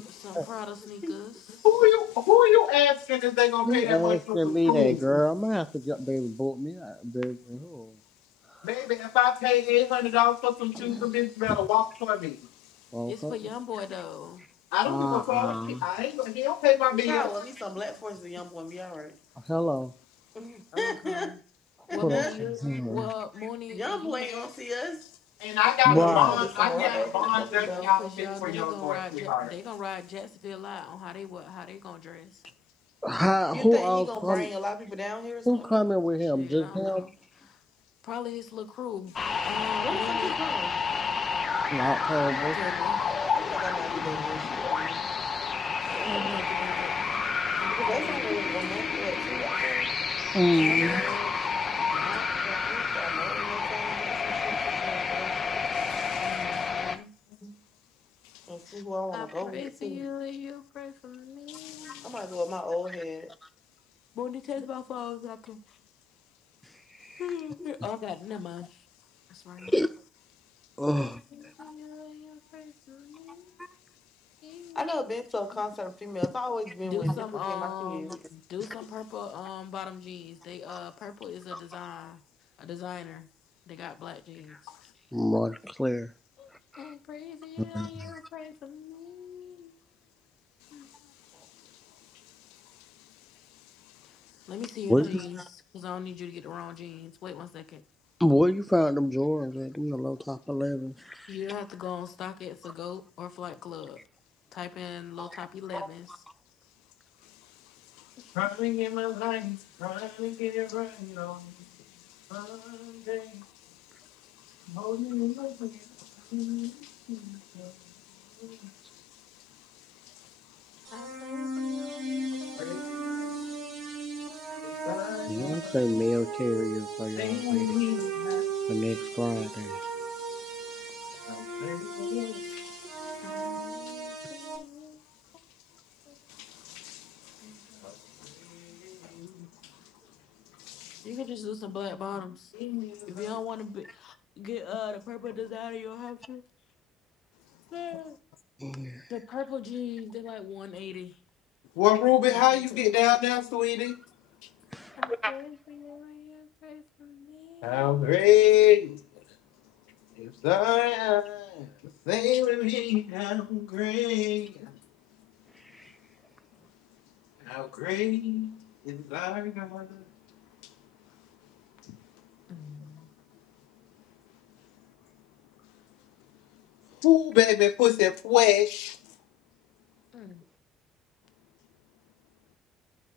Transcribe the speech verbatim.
Some Prada sneakers. Who are you? Who are you asking if they gonna pay that much for some me that girl? I'm gonna have to get baby book me out, baby. Oh. Baby, if I pay eight hundred dollars for some shoes, the bitch better walk for me. Okay. It's for young boy though. I don't uh, give a fuck. Uh, I ain't gonna. He don't pay my bills. Yeah, well, at least some black forces, a young boy, be all right. Hello. Okay. Well, well, Mooney, young boy ain't gonna see us. And I got wow. a bond. I got a bond dressing outfit for young boys. They gonna ride Jacksonville out on how they what how they gonna dress. How, you who think he gonna bring a lot of people down here? Or who coming with him? Shit, just him? Probably his little crew. Um, what the fuck he called? Not terrible. Mm. Who I want to go pray with for you and you pray for me. I might go with my old head. When they test my phones, I can. Oh, God, never mind. That's right. Oh. I never been to a concert of females. I've always been do with some, um, do some purple um bottom jeans. They uh purple is a design, a designer. They got black jeans. More clear. I pray for you, you pray for me. Let me see your what? jeans, because I don't need you to get the wrong jeans. Wait one second. Where you found them Jordans at? Them the low top eleven. You have to go on StockX or Go or Flight Club. Type in low top elevens. Trying to get my life, trying to get it right on Monday. Holding you up. You want to say mail carriers for y'all ready for next Friday. You can just do some black bottoms. If you don't want to be, get uh, the purple designer, you'll have to. The purple jeans, they're like one eighty. Well, Ruby, how you get down there, sweetie? How great is thy say with me, how great, how great is thy God. Ooh, baby, pussy fresh.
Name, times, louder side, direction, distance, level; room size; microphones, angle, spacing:
voice 1, 0.1-1.7 13.1-14.4 20.7-21.4 21.9-22.6 22.9-24.3 27.6-32.4 36.2-37.1 37.4-37.6 38.0-39.1 39.4-40.3 41.6-43.4 45.8-46.9 47.5-48.2 50.6-51.3 51.8-52.3 56.2-57.1 58.7-58.8 59.1-62.1 64.1-65.8 67.2-68.9 69.3-69.8 70.9-73.5 74.4-75.0 75.5-75.6 76.8-82.2 82.6-83.3 83.7-84.7 86.4-86.5 86.8-89.7 90.7-90.9 94.0-94.2 94.5-97.8 101.3-104.0 104.5-106.2 108.2-108.3 120.9-123.4 133.2-135.0 136.1-136.2 137.4-137.6 141.0-142.5 143.1-146.4 147.7-148.2 149.1-151.2 152.3-152.8 155.0-158.1 172.5-173.1 180.1-180.4, left 9 dB, 65° left, 0.8 m, -39 dB
voice 2, 1.6-5.0 8.6-12.4 14.7-17.3 24.2-24.4 25.4-29.5 55.7-56.3 61.5-61.9 108.4-111.5 112.3-113.4 114.7-115.7 116.3-117.7 118.4-118.6 122.6-122.8 124.6-125.7 127.2-128.5 129.4-129.5 131.3-132.8 136.4-137.0 137.8-139.5 140.7-141.0 142.6-143.1 151.8-154.0 157.6-159.0 160.2-161.7 162.1-164.7 167.5-168.6 168.9-170.0 177.0-179.0, left 16 dB, 90° left, 0.3 m, -26 dB
voice 3, 3.6-7.9 8.5-8.8 10.7-11.1 11.5-11.6 12.9-13.3 14.9-15.8 19.5-19.9 22.0-22.2 22.6-23.0 25.9-26.4 33.0-34.5 35.5-37.1 41.7-42.5 45.9-46.4 50.3-51.0 51.4-51.5 55.9-56.1 61.8-61.9 66.9-67.2 69.6-69.9 70.8-71.2 77.0-77.1 80.7-80.8 81.5-81.6 85.1-86.1 86.7-86.9 87.7-88.2 94.9-95.2 98.2-101.3 105.2-105.4 105.7-105.9 125.3-127.7 128.7-129.7 148.6-149.1 154.7-154.9 155.2-155.3 165.7-165.9, left 1 dB, 5° left, 0.5 m, -27 dB
voice 4, 16.9-19.2 20.3-21.3 21.9-22.3 23.7-25.0 25.9-28.3 33.5-35.8 39.8-40.7 43.3-45.0 47.7-49.9 50.5-51.2 52.4-55.6 57.4-57.5 58.5-60.1 62.0-63.3 67.6-67.7 74.7-77.2 77.5-78.1 84.5-84.6 91.3-91.4 137.6-137.7 141.6-141.7, left 2 dB, 25° left, 1.7 m, -35 dB
sound 1, 39.2-57.0, left 5 dB, 45° left, 1.0 m, -29 dB
sound 2, 120.8-134.6, right 3 dB, 80° right, 2.3 m, -36 dB
10.5 x 5.8 x 4.4 m
supercardioid pair, 75°, 0 cm